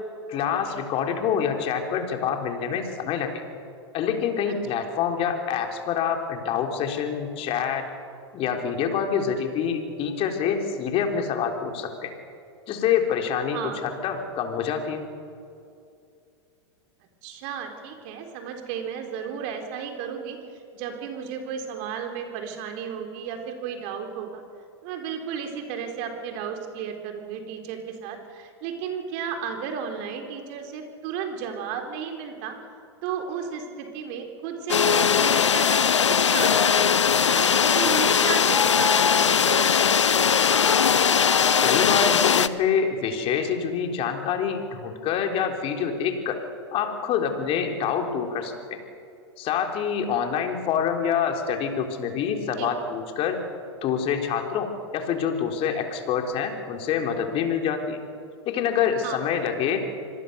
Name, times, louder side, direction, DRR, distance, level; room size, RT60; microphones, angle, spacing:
voice 1, 0.3-3.4 3.9-7.9 8.3-12.1 12.7-15.0 41.6-46.4 46.7-48.6 49.4-53.4 53.8-58.0 58.5-59.9, left 7 dB, 40° left, 3 dB, 3.5 m, -26 dB
voice 2, 17.2-20.4 20.7-24.4 24.8-32.5 33.0-36.9 37.3-39.6 39.9-40.1 52.6-52.7 59.0-59.2, right 7 dB, 50° right, 4 dB, 4.0 m, -33 dB
sound 1, 34.7-42.5, left 7 dB, 90° left, 0.8 m, -20 dB
25.5 x 19.0 x 6.9 m, 2.5 s
hypercardioid pair, 105°, 15 cm